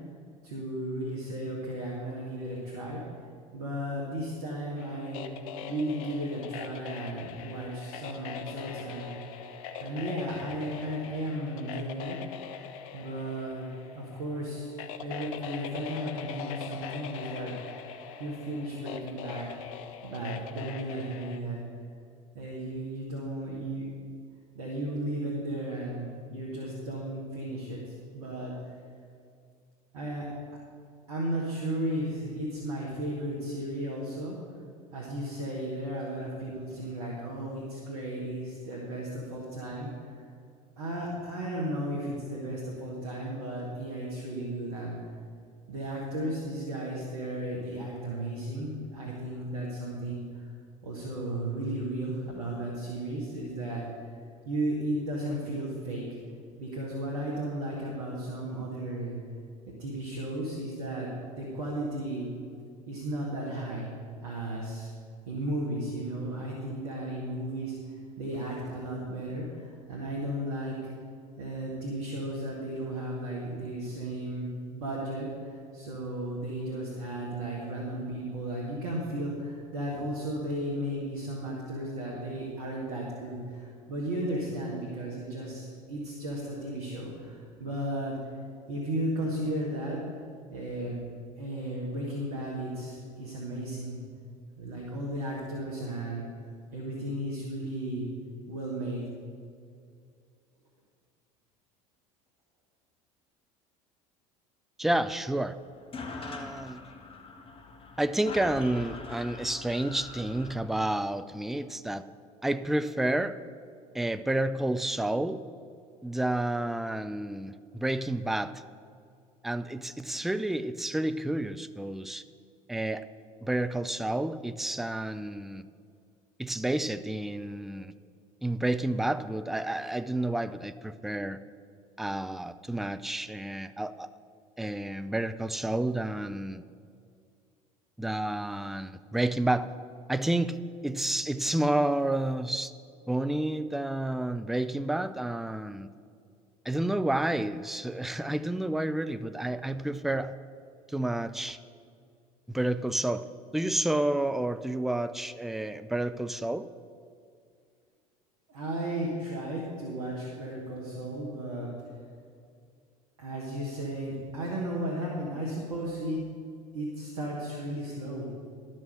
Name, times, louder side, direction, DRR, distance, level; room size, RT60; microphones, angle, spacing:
voice 1, 0.4-3.0 3.5-5.3 5.6-9.1 9.8-12.2 12.9-13.7 13.9-14.7 15.0-17.5 18.2-19.5 20.0-21.6 22.4-23.8 24.6-28.7 29.9-30.3 31.1-34.4 34.9-40.2 40.8-45.0 45.7-50.4 50.8-54.1 54.5-56.0 56.6-59.2 59.7-61.1 61.4-62.3 62.9-63.9 64.2-64.9 65.3-67.8 68.2-70.8 71.4-88.2 88.7-90.0 90.5-91.0 91.4-94.0 94.6-96.3 96.7-98.1 98.5-99.0 158.5-161.7 163.2-166.3 166.7-168.3, right 1 dB, 75° right, -3 dB, 1.8 m, -34 dB
sound 1, 4.8-21.4, left 8 dB, 65° left, 0.7 m, -42 dB
voice 2, 104.8-105.6 106.2-106.8 108.0-112.0 112.4-113.4 113.9-115.4 116.0-118.5 119.4-122.2 122.7-123.0 123.4-125.7 126.4-127.9 128.4-131.4 132.0-134.1 134.6-136.6 138.0-139.7 140.1-142.7 143.1-145.9 146.7-150.3 150.9-151.6 152.5-153.3 153.5-156.7, right 1 dB, ahead, 12 dB, 0.4 m, -30 dB
sound 2, 105.5-105.6 105.7-110.5, left 3 dB, 30° left, 1.4 m, -43 dB
12.5 x 6.2 x 6.4 m, 2.2 s
hypercardioid pair, 70°, 18 cm